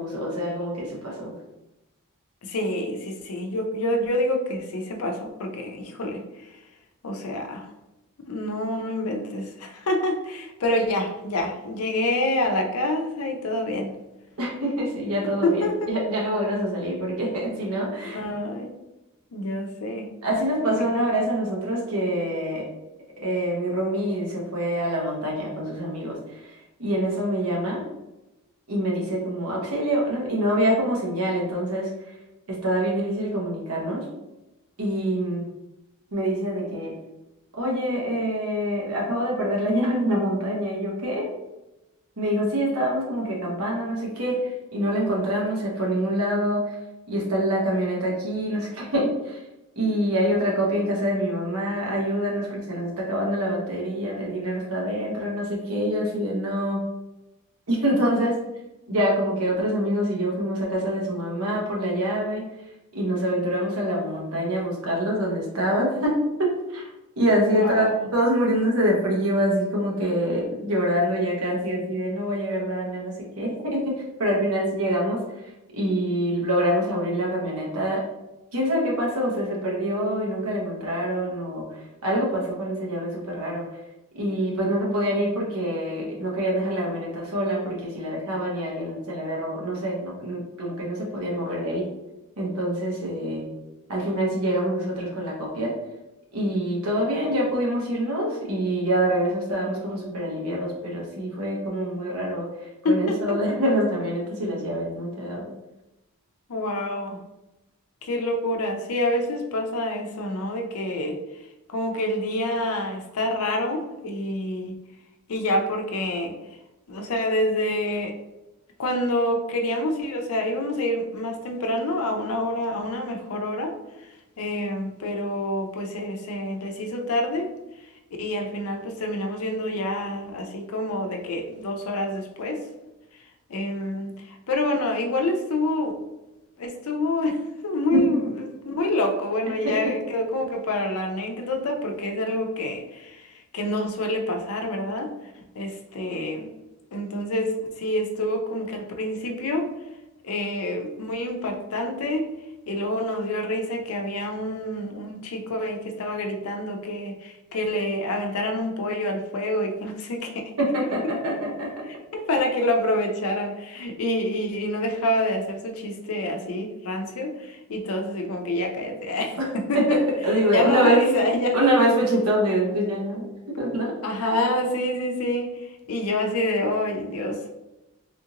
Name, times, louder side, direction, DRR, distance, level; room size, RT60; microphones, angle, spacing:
voice 1, 0.0-1.3 14.4-18.2 20.2-22.7 23.2-27.8 28.7-31.9 32.5-34.1 34.8-35.4 36.1-36.9 37.5-41.3 42.2-46.8 47.1-49.4 49.8-56.8 57.7-58.4 58.9-62.5 62.9-66.9 67.2-67.8 68.1-75.2 75.7-78.0 78.5-81.7 82.0-83.6 84.1-91.8 92.4-93.5 93.9-95.8 96.3-105.5 137.9-138.2 139.6-139.9 160.6-161.9 169.4-171.0 171.5-174.0, equal, 80° right, -2 dB, 1.1 m, -25 dB
voice 2, 2.4-6.2 7.0-7.7 8.3-14.0 15.4-15.9 18.1-18.7 19.3-20.1 67.4-68.1 102.8-103.4 106.5-107.2 108.0-111.2 111.7-114.7 115.3-116.3 116.9-118.1 118.8-123.7 124.4-127.5 128.2-132.6 133.5-136.0 136.6-143.3 143.5-145.1 145.5-146.5 146.9-149.7 150.2-152.3 152.7-160.5 161.9-170.0 170.5-171.6 174.0-175.5 175.9-177.5, left 1 dB, 80° left, 3 dB, 0.5 m, -27 dB
3.5 x 2.5 x 2.8 m, 0.98 s
head